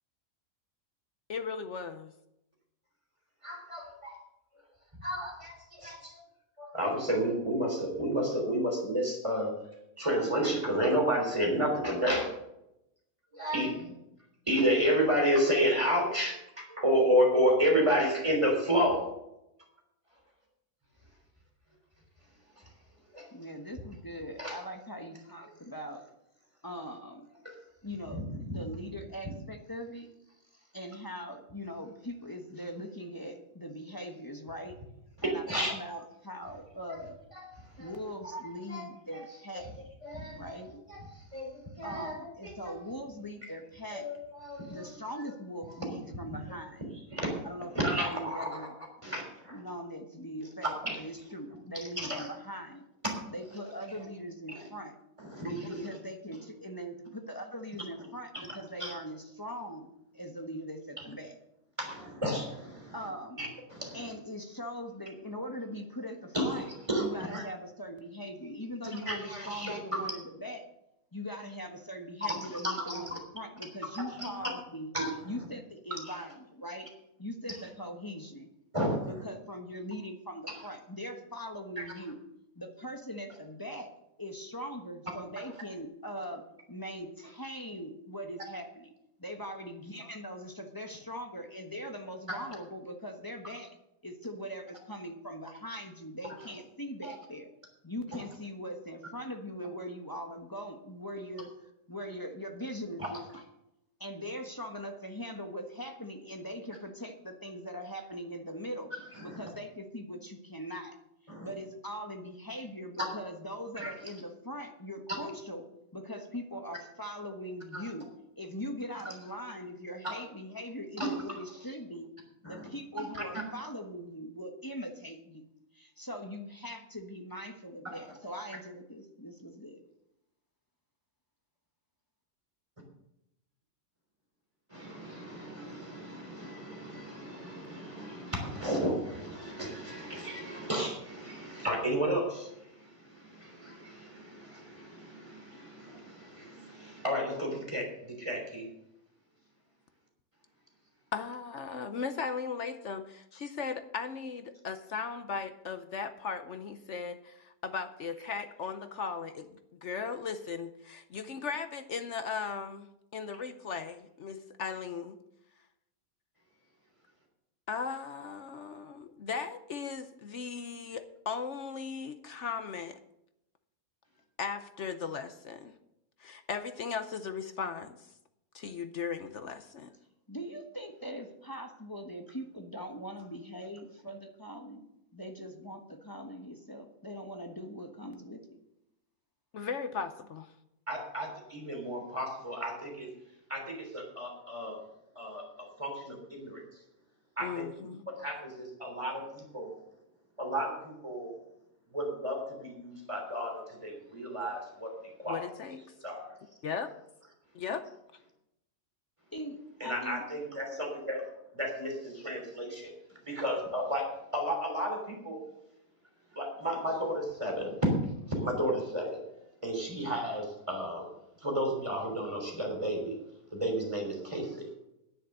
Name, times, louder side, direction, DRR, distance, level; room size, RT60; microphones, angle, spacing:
voice 1, 1.3-2.1 151.1-165.2 167.7-173.0 174.4-175.7 176.2-178.1 178.5-179.9 189.5-190.5 197.4-198.1 205.3-205.8 206.6-206.9 207.5-207.8, left 6 dB, 60° left, 10 dB, 1.0 m, -37 dB
voice 2, 3.4-4.2 5.0-6.2 6.6-9.5 10.0-12.3 13.3-13.9 14.5-19.0 23.1-23.3 24.4-24.5 27.4-27.5 28.1-28.6 35.5-35.8 36.5-36.6 37.3-37.4 37.8-37.9 38.2-38.4 38.7-38.8 39.5-39.7 40.0-40.6 40.9-42.8 43.9-44.9 45.7-45.8 47.1-47.4 47.7-48.5 49.0-49.6 50.6-51.0 52.0-52.3 54.5-54.6 55.2-55.8 58.8-58.9 61.8-63.1 63.4-64.0 66.3-67.5 69.1-69.8 72.2-72.4 72.6-73.2 73.9-74.5 74.9-75.1 76.1-76.2 78.7-79.2 81.8-81.9 92.3-92.4 97.0-97.2 98.1-98.2 103.0-103.1 109.1-109.4 111.3-111.5 113.8-113.9 117.7-117.8 120.0-120.2 121.0-121.1 122.4-122.7 123.0-123.4 134.7-148.7 190.9-193.1 193.5-194.8 195.2-196.6 197.4-197.7 198.1-199.7 200.4-201.3 201.9-204.9 205.2-205.4 206.0-206.2 209.8-211.2 211.5-212.9 213.3-215.4 216.3-217.9 218.3-219.2 219.6-221.1 221.4-223.2 223.5-224.7, equal, 20° right, 1 dB, 3.4 m, -32 dB
voice 3, 23.3-26.0 26.6-27.3 27.8-30.1 30.7-34.8 35.2-37.2 37.8-39.7 40.3-40.8 41.8-44.1 44.7-46.9 47.4-48.7 49.5-52.8 53.3-54.9 55.6-61.4 62.9-63.4 63.9-66.7 67.0-70.7 71.1-74.9 75.2-76.9 77.2-78.5 79.0-82.2 82.5-83.9 84.2-88.9 89.2-93.8 94.0-97.5 97.8-101.5 101.9-103.2 104.0-108.9 109.2-111.0 111.4-115.7 115.9-118.1 118.4-122.1 122.4-125.5 125.7-129.8 180.3-184.9 185.1-188.4 197.8-198.0 209.3-210.3, equal, 15° left, 4 dB, 1.3 m, -41 dB
10.5 x 10.0 x 6.7 m, 0.83 s
omnidirectional pair, 1.5 m